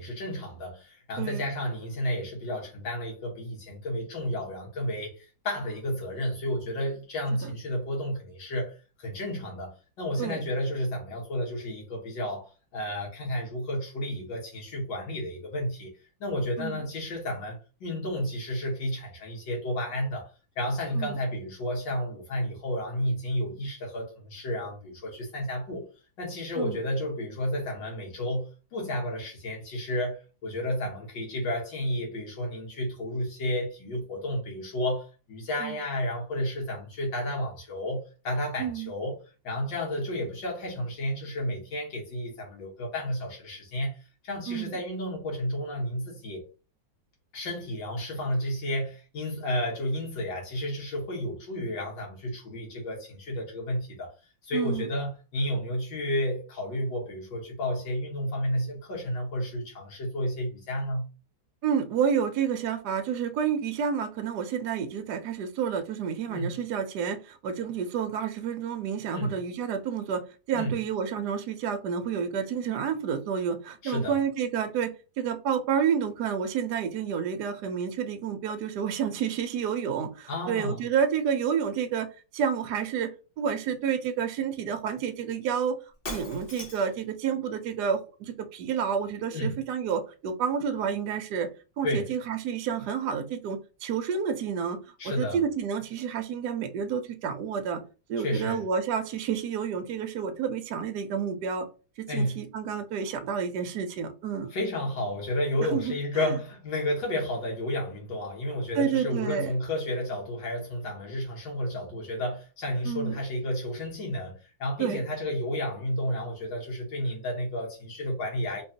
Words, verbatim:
是正常的。然后再加上您现在也是比较承担了一个比以前更为重要，然后更为大的一个责任，所以我觉得这样情绪的波动肯定是很正常的。那我现在觉得就是咱们要做的就是一个比较呃，看看如何处理一个情绪管理的一个问题。那我觉得呢，其实咱们运动其实是可以产生一些多巴胺的。然后像你刚才比如说像午饭以后，然后你已经有意识的和同事，然后比如说去散下步，那其实我觉得就是比如说在咱们每周不加班的时间，其实我觉得咱们可以这边建议，比如说您去投入一些体育活动，比如说瑜伽呀，然后或者是咱们去打打网球、打打板球，然后这样子就也不需要太长的时间，就是每天给自己咱们留个半个小时的时间，这样其实在运动的过程中呢，您自己身体然后释放的这些因呃就因子呀，其实就是会有助于然后咱们去处理这个情绪的这个问题的。所以我觉得您有没有去考虑过，比如说去报一些运动方面的一些课程呢，或者是尝试做一些瑜伽呢？嗯，我有这个想法，就是关于瑜伽嘛，可能我现在已经在开始做了，就是每天晚上睡觉前，我争取做个二十分钟冥想或者瑜伽的动作，这样对于我上床睡觉可能会有一个精神安抚的作用。那么关于这个对，这个报班儿运动课，我现在已经有了一个很明确的一个目标，就是我想去学习游泳。对，我觉得这个游泳这个项目还是不管是对这个身体的缓解这个腰颈这个这个肩部的这个这个疲劳，我觉得是非常有有帮助的吧，应该是。况且这个还是一项很好的这种求生的技能，我觉得这个技能其实还是应该每个人都去掌握的。所以我觉得我要去学习游泳，这个是我特别强烈的一个目标，是近期刚刚对想到的一件事情。嗯，非常好，我觉得游泳是一个那个特别好的有氧运动啊，因为我觉得就是无论从科学的角度，还是从咱们日常生活的角度，我觉得像您说的，它是一个求生技能，然后并且它这个有氧运动，然后我觉得就是对您的那个情绪的管理啊，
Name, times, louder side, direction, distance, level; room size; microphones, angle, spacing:
voice 1, 0.0-25.9 26.2-39.2 39.4-44.0 44.2-46.5 47.3-54.1 54.4-61.1 66.3-66.5 69.1-69.3 70.5-70.8 73.8-74.2 80.3-80.8 89.3-89.6 91.8-92.1 95.0-95.4 98.2-98.6 102.1-102.4 104.5-118.6, left 1 dB, 75° left, 2.0 m, -31 dB
voice 2, 38.6-38.9 44.5-44.8 54.5-54.9 61.6-85.8 86.1-91.5 91.8-94.8 95.0-97.8 98.1-101.7 102.0-104.5 105.6-106.0 106.3-106.4 108.7-109.5 112.8-113.1 114.8-115.0, right 7 dB, 70° right, 1.2 m, -30 dB
Shatter, 86.0-87.0, left 2 dB, 40° left, 0.9 m, -39 dB
4.0 x 3.0 x 2.8 m
omnidirectional pair, 2.0 m